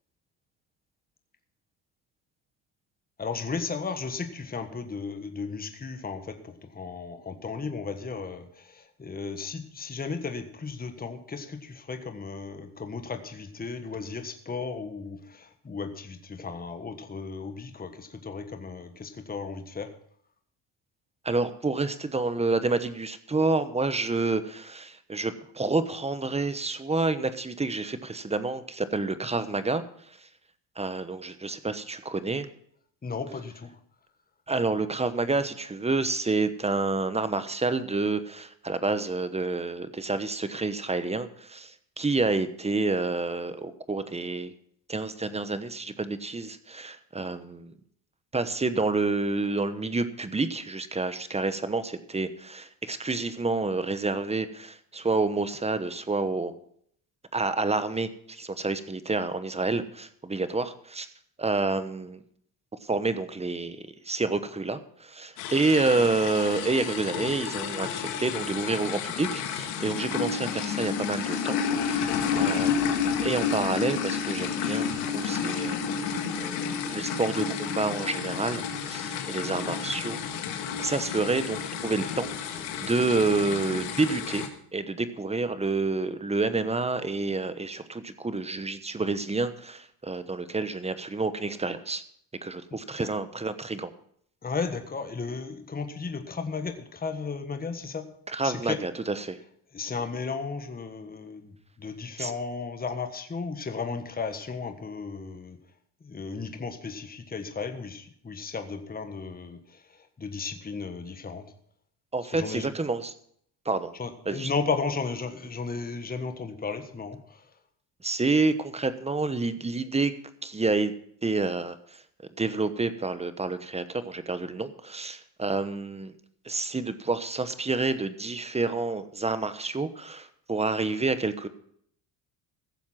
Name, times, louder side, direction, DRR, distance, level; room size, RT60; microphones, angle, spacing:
voice 1, 3.2-19.9 33.0-33.8 92.7-93.1 94.4-98.1 98.4-98.9 99.7-105.6 106.0-111.4 112.3-112.7 114.0-117.5, left 4 dB, 20° left, 7 dB, 1.4 m, -35 dB
voice 2, 21.2-29.8 30.8-32.5 34.5-44.5 44.9-47.7 48.3-56.5 57.3-61.1 61.4-62.2 62.8-75.8 76.0-80.2 80.8-84.4 84.7-92.0 92.4-93.9 98.3-99.4 102.2-102.3 112.1-113.1 113.6-114.0 114.3-114.5 118.0-120.1 120.4-120.9 121.2-122.0 122.4-126.1 126.4-131.5, right 3 dB, 15° right, 12 dB, 1.0 m, -29 dB
sound 1, 65.4-84.5, left 6 dB, 90° left, 1.9 m, -30 dB
16.0 x 7.2 x 5.7 m, 0.65 s
supercardioid pair, 95°, 49 cm